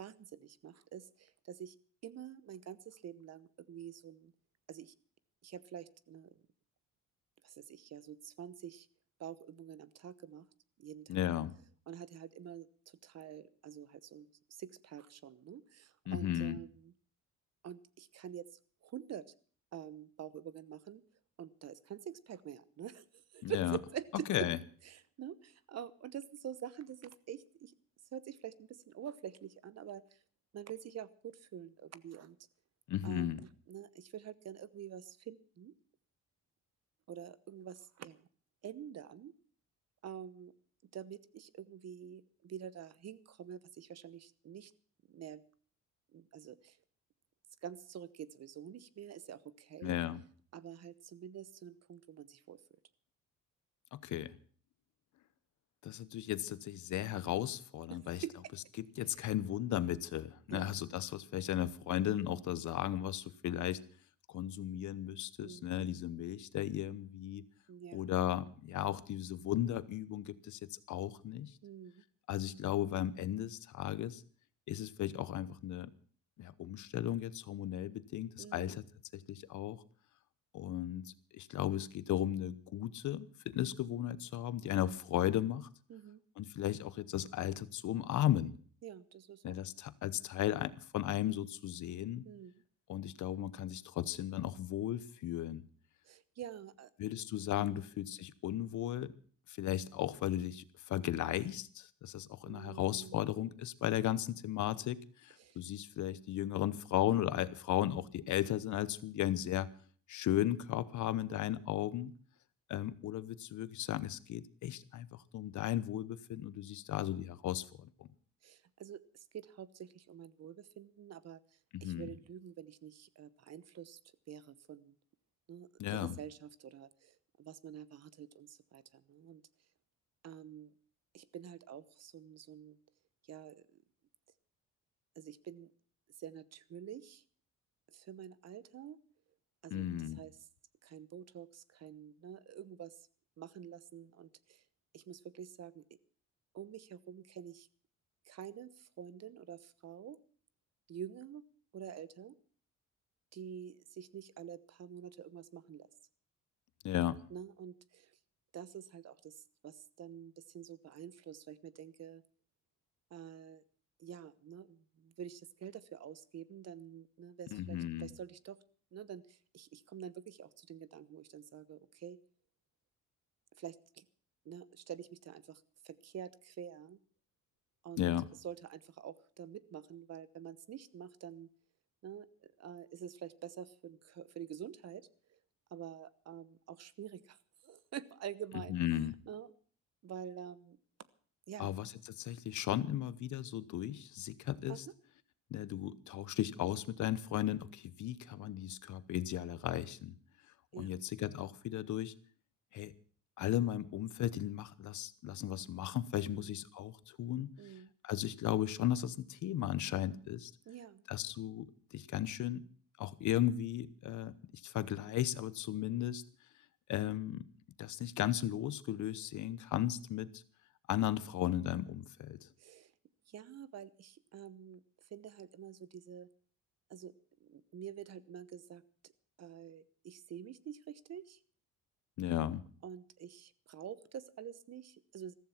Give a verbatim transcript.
wahnsinnig macht, ist, dass ich immer mein ganzes Leben lang irgendwie so ein, also ich, ich habe vielleicht eine, was weiß ich, ja, so zwanzig Bauchübungen am Tag gemacht, jeden Tag. Ja. Und hatte halt immer total, also halt so ein Sixpack schon, ne? Und, Mhm. ähm, und ich kann jetzt hundert ähm, Bauchübungen machen und da ist kein Sixpack mehr, ne? Das Ja, ist echt, okay. ne? Äh, Und das sind so Sachen, das ist echt, ich, es hört sich vielleicht ein bisschen oberflächlich an, aber man will sich ja auch gut fühlen irgendwie. Und ähm, Mhm. ne, ich würde halt gern irgendwie was finden oder irgendwas ja, ändern, ähm, damit ich irgendwie wieder da hinkomme, was ich wahrscheinlich nicht mehr, also ganz zurück geht sowieso nicht mehr, ist ja auch okay, Ja, aber halt zumindest zu einem Punkt, wo man sich wohlfühlt. okay. Das ist natürlich jetzt tatsächlich sehr herausfordernd, weil ich glaube, es gibt jetzt kein Wundermittel, ne? Ja. Also, das, was vielleicht deine Freundinnen auch da sagen, was du vielleicht konsumieren müsstest, ne, Mhm. diese Milch da irgendwie Ja. oder ja, auch diese Wunderübung gibt es jetzt auch nicht. Mhm. Also, ich glaube, weil am Ende des Tages ist es vielleicht auch einfach eine ja, Umstellung jetzt hormonell bedingt, das Mhm. Alter tatsächlich auch. Und ich glaube, es geht darum, eine gute Fitnessgewohnheit zu haben, die einer Freude macht Mhm. und vielleicht auch jetzt das Alter zu umarmen, Ja, das ist ne, das Te als Teil ei von einem so zu sehen. mhm. Und ich glaube, man kann sich trotzdem dann auch wohlfühlen. Ja, äh, Würdest du sagen, du fühlst dich unwohl, vielleicht auch, weil du dich vergleichst, dass das auch eine mhm. Herausforderung ist bei der ganzen Thematik? Du siehst vielleicht die jüngeren Frauen oder al Frauen auch, die älter sind als du, die einen sehr schönen Körper haben in deinen Augen. Ähm, oder würdest du wirklich sagen, es geht echt einfach nur um dein Wohlbefinden und du siehst da so die Herausforderung? Also es geht hauptsächlich um mein Wohlbefinden, aber ich würde Mhm. lügen, wenn ich nicht äh, beeinflusst wäre von ne, der Ja. Gesellschaft oder was man erwartet und so weiter. Ne? Und ähm, ich bin halt auch so ein, so ein, ja, also ich bin sehr natürlich für mein Alter. Also das Mhm. heißt, kein Botox, kein ne, irgendwas machen lassen. Und ich muss wirklich sagen, i- um mich herum kenne ich keine Freundin oder Frau, jünger oder älter, die sich nicht alle paar Monate irgendwas machen lässt. Ja. Ne? Und das ist halt auch das, was dann ein bisschen so beeinflusst, weil ich mir denke, äh, ja, ne, würde ich das Geld dafür ausgeben, dann, ne, wäre es vielleicht vielleicht Mhm. sollte ich doch, ne, dann ich ich komme dann wirklich auch zu den Gedanken, wo ich dann sage: „Okay, vielleicht, ne, stelle ich mich da einfach verkehrt quer und Ja. sollte einfach auch da mitmachen“, weil wenn man es nicht macht, dann, ne, äh, ist es vielleicht besser für 'n Kö für die Gesundheit, aber, ähm, auch schwieriger im Allgemeinen, Mhm. ne? Weil, ähm, ja Aber was jetzt tatsächlich schon immer wieder so durchsickert aha, ist, ne, du tauschst dich aus mit deinen Freundinnen: „Okay, wie kann man dieses Körperideal erreichen?“ Und ja, jetzt sickert auch wieder durch: „Hey, alle in meinem Umfeld, die machen lass lassen was machen, vielleicht muss ich es auch tun.“ mhm, Also, ich glaube schon, dass das ein Thema anscheinend ist, ja, dass du dich ganz schön auch irgendwie, äh, nicht vergleichst, aber zumindest, ähm, das nicht ganz losgelöst sehen kannst mit anderen Frauen in deinem Umfeld. ja, weil ich, ähm, finde halt immer so diese also, m mir wird halt immer gesagt, äh, ich sehe mich nicht richtig Ja, und ich brauche das alles nicht. Also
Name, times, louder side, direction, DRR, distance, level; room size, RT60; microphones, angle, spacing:
voice 1, 0.0-1.8 2.0-4.3 4.7-4.9 5.4-6.4 7.4-8.9 9.2-10.5 10.8-11.3 11.9-16.9 17.6-18.5 18.8-19.2 19.7-21.0 21.4-24.5 24.8-27.7 28.1-30.2 30.5-32.4 33.0-35.7 37.1-38.3 38.6-39.3 40.0-40.5 40.9-44.7 45.1-45.4 46.1-46.8 47.6-50.0 50.5-52.6 57.9-58.5 59.1-59.2 60.5-60.7 65.4-65.9 67.7-68.1 71.6-72.0 78.4-78.7 85.9-86.2 88.8-89.6 92.2-92.6 96.0-96.9 97.6-97.8 102.4-103.3 105.4-105.6 111.3-111.4 118.4-121.4 121.8-124.0 124.3-125.0 125.5-129.4 130.2-130.7 131.1-132.8 133.3-133.6 135.2-135.7 136.2-137.2 137.9-139.0 139.6-139.9 140.1-140.3 140.8-143.0 143.4-144.6 144.9-146.0 146.5-147.7 148.3-150.2 150.9-151.4 151.7-152.3 153.3-155.9 157.3-158.1 158.5-162.2 163.1-163.6 164.0-168.6 168.9-172.2 173.6-174.0 174.4-177.0 177.8-178.1 178.4-181.5 182.0-185.4 185.7-187.4 187.6-188.8 189.3-189.5 190.0-190.8 191.5-191.7 194.7-194.8 200.7-200.9 206.2-206.6 207.6-207.9 210.7-211.0 222.6-222.9 223.3-224.8 225.1-226.3 226.9-227.1 227.4-229.1 229.4-231.4 232.8-235.4, right 9 dB, 55° right, 18 dB, 1.0 m, -47 dB
voice 2, 11.1-11.6 16.1-16.6 23.4-23.8 24.3-24.6 32.9-33.4 49.8-50.2 53.9-54.4 55.8-58.2 59.0-63.8 64.3-67.4 67.9-70.6 70.9-71.6 72.3-74.2 74.7-75.9 76.4-78.8 79.1-79.8 80.5-85.7 86.4-88.6 89.4-92.2 92.9-95.6 97.0-99.1 99.5-109.7 110.1-112.1 112.7-118.1 121.7-122.1 125.8-126.2 139.7-140.2 156.8-157.2 167.5-168.1 178.0-178.3 188.5-189.1 191.6-194.8 195.5-200.2 200.8-202.1 202.7-202.9 203.4-207.7 208.0-210.5 211.1-212.6 213.0-216.2 216.9-217.5 217.8-220.4 220.9-222.5 232.2-232.6, left 12 dB, 75° left, 17 dB, 1.0 m, -36 dB
14.5 x 14.0 x 5.8 m, 0.43 s
cardioid pair, 90°, 30 cm